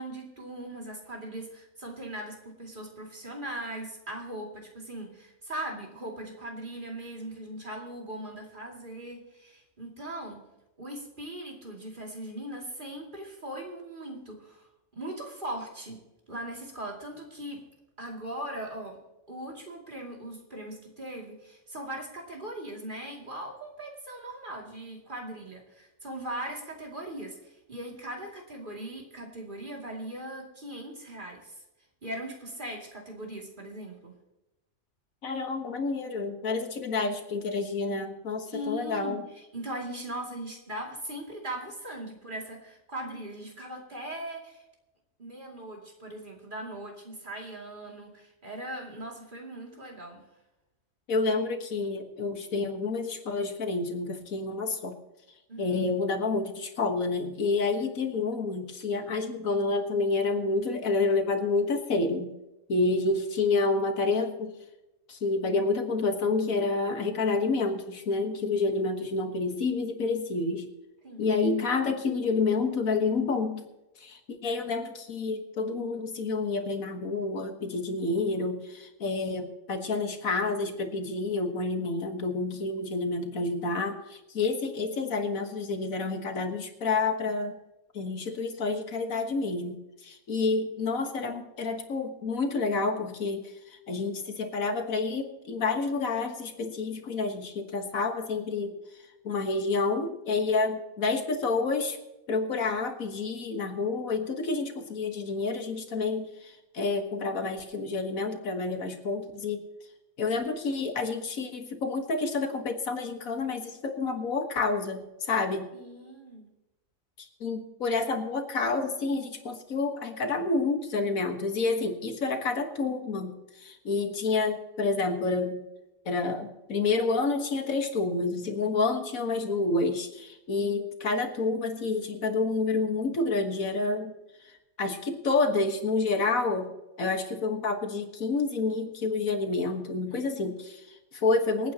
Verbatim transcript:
de turmas, as quadrilhas são treinadas por pessoas profissionais, a roupa, tipo assim, sabe? Roupa de quadrilha mesmo, que a gente aluga ou manda fazer. Então, o espírito de festa junina sempre foi muito, muito forte lá nessa escola. Tanto que agora, ó, o último prêmio, os prêmios que teve, são várias categorias, né? Igual competição normal de quadrilha. São várias categorias. E aí cada categoria, categoria valia quinhentos reais. E eram tipo sete categorias, por exemplo. Caramba, maneiro. Várias atividades pra interagir, né? Nossa, tão legal. Então a gente, nossa, a gente dava, sempre dava o sangue por essa quadrilha. A gente ficava até meia-noite, por exemplo, da noite, ensaiando. Era, nossa, foi muito legal. Eu lembro que eu estudei em algumas escolas diferentes, eu nunca fiquei em uma só. É, eu mudava muito de escola, né? E aí teve uma que a Gingana, ela também era muito, ela era levada muito a sério. E a gente tinha uma tarefa que valia muita pontuação, que era arrecadar alimentos, né? Quilos de alimentos não perecíveis e perecíveis. E aí cada quilo de alimento valia um ponto. E aí eu lembro que todo mundo se reunia para ir na rua, pedir dinheiro, é, batia nas casas para pedir algum alimento, algum quilo de alimento para ajudar. E esse, esses alimentos eles eram arrecadados para é, instituições de caridade mesmo. E, nossa, era, era tipo, muito legal, porque a gente se separava para ir em vários lugares específicos, né? A gente traçava sempre uma região, e aí ia dez pessoas procurar, pedir na rua, e tudo que a gente conseguia de dinheiro, a gente também é, comprava mais quilos de alimento para valer mais pontos. E eu lembro que a gente ficou muito na questão da competição da gincana, mas isso foi por uma boa causa, sabe? E por essa boa causa, assim, a gente conseguiu arrecadar muitos alimentos. E, assim, isso era cada turma. E tinha, por exemplo, era, era primeiro ano tinha três turmas, o segundo ano tinha mais duas. E cada turma, assim, a gente arrecadou um número muito grande. Era, acho que todas, no geral, eu acho que foi um papo de quinze mil quilos de alimento, uma coisa assim. Foi, foi muito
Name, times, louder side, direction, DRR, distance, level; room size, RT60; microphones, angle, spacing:
voice 1, 0.0-10.5 10.8-14.7 14.9-16.0 16.3-17.7 18.0-19.0 19.3-31.6 32.0-34.2 38.5-44.6 45.2-50.3 55.5-56.0 71.0-71.3 115.7-116.5 140.1-140.3, right 1 dB, 35° right, -1 dB, 2.7 m, -39 dB
voice 2, 35.2-39.2 51.1-54.9 55.6-62.4 62.7-64.5 65.1-70.7 71.2-73.6 74.0-87.6 87.9-98.8 99.2-102.0 102.3-109.6 110.2-115.7 117.2-125.6 126.1-134.1 134.4-134.5 134.8-141.7, left 3 dB, 85° left, 5 dB, 1.9 m, -29 dB
26.0 x 9.2 x 2.9 m, 0.97 s
omnidirectional pair, 1.4 m